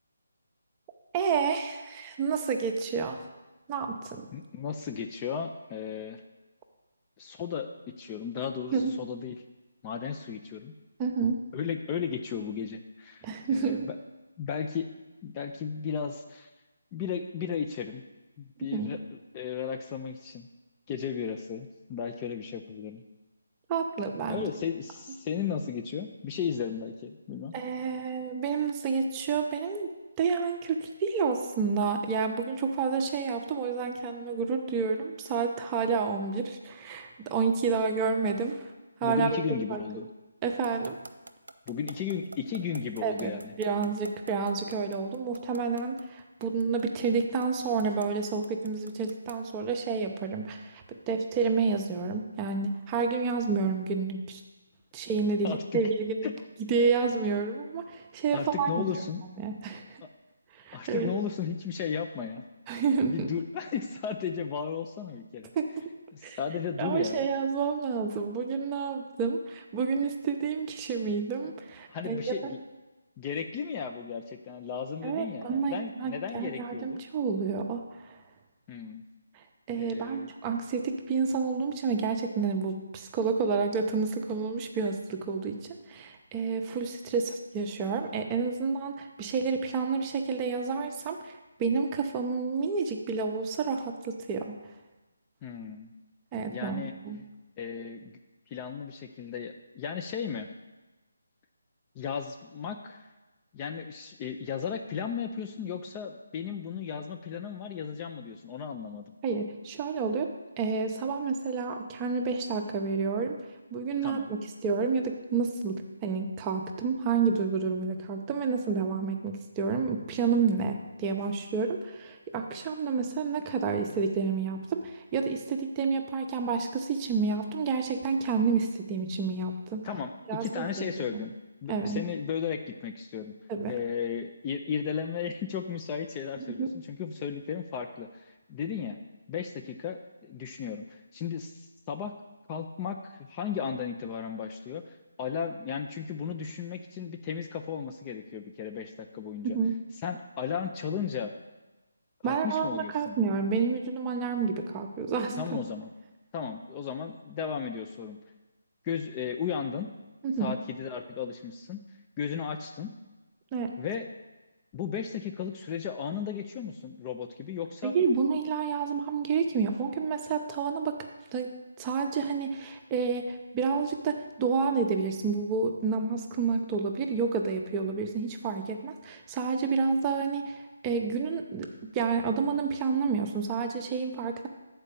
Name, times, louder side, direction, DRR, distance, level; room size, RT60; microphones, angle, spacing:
voice 1, 1.1-3.2 3.7-4.3 8.7-8.9 11.0-11.4 13.2-13.9 18.7-19.0 23.7-24.5 27.5-29.9 30.2-38.6 39.0-39.4 39.7-40.0 40.4-41.0 43.0-54.4 54.9-56.3 56.7-59.1 59.4-60.0 60.5-61.1 62.7-63.3 65.6-65.8 66.2-66.4 66.8-72.2 75.0-77.8 79.7-91.3 91.6-94.6 96.3-97.2 109.2-110.3 110.6-113.4 113.7-129.9 130.3-130.9 131.1-131.2 131.7-132.0 133.5-133.7 136.5-136.7 149.4-149.7 152.2-155.5 160.2-160.5 163.5-163.7 167.8-171.0 171.3-184.5, right 5 dB, 20° right, 4 dB, 0.6 m, -29 dB
voice 2, 4.3-6.2 7.2-7.7 8.0-9.4 9.8-10.7 11.5-14.0 14.4-14.9 15.2-16.5 16.9-18.0 18.4-20.5 20.9-23.0 24.2-27.5 39.0-40.1 41.7-43.5 55.4-55.8 56.2-56.3 58.3-59.2 60.0-60.1 60.7-62.4 63.0-65.5 66.1-67.3 71.9-72.6 73.2-77.0 78.7-79.0 79.7-80.3 95.4-95.9 96.5-97.0 97.6-98.1 98.5-100.5 102.0-103.1 103.5-109.1 114.0-114.3 129.8-130.1 130.4-131.3 131.6-133.3 133.7-139.0 139.3-142.1 142.5-149.6 150.0-151.3 152.2-153.2 155.4-155.9 156.3-158.2 158.8-159.9 160.4-161.8 162.2-162.9 163.8-164.1 164.7-167.9, left 7 dB, 20° left, 5 dB, 0.4 m, -35 dB
sound 1, 40.6-49.5, right 2 dB, 85° right, 0.5 m, -45 dB
7.2 x 4.5 x 6.8 m, 1.1 s
figure-of-eight pair, 155°, 0 cm